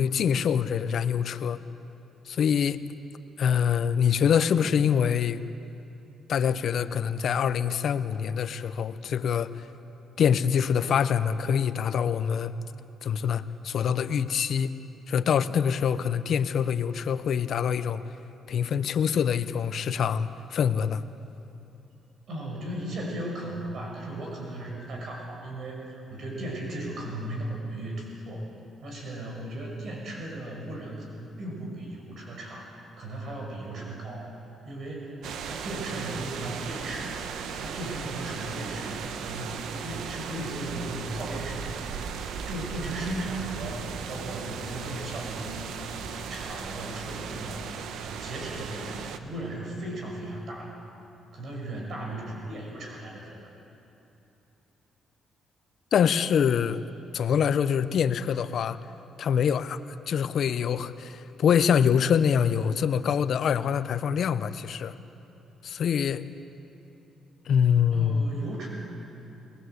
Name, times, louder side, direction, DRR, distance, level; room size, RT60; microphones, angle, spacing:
voice 1, 0.0-1.6 2.3-2.8 3.4-5.4 6.3-9.7 10.2-12.5 13.0-14.8 15.1-18.0 18.5-21.0 55.9-56.8 57.1-58.8 59.2-64.9 65.6-66.2 67.5-68.3, left 7 dB, 65° left, 13 dB, 0.8 m, -25 dB
voice 2, 22.3-28.4 28.8-34.3 34.6-37.2 37.6-42.1 42.5-50.8 51.3-53.5 67.9-68.7, right 1 dB, 60° right, -1 dB, 6.1 m, -36 dB
sound 1, 35.2-49.2, right 7 dB, 80° right, 1.1 m, -37 dB
Bus - Machine, 39.8-48.9, left 1 dB, 5° left, 5.2 m, -49 dB
22.5 x 20.0 x 8.0 m, 2.9 s
cardioid pair, 90°, 0 cm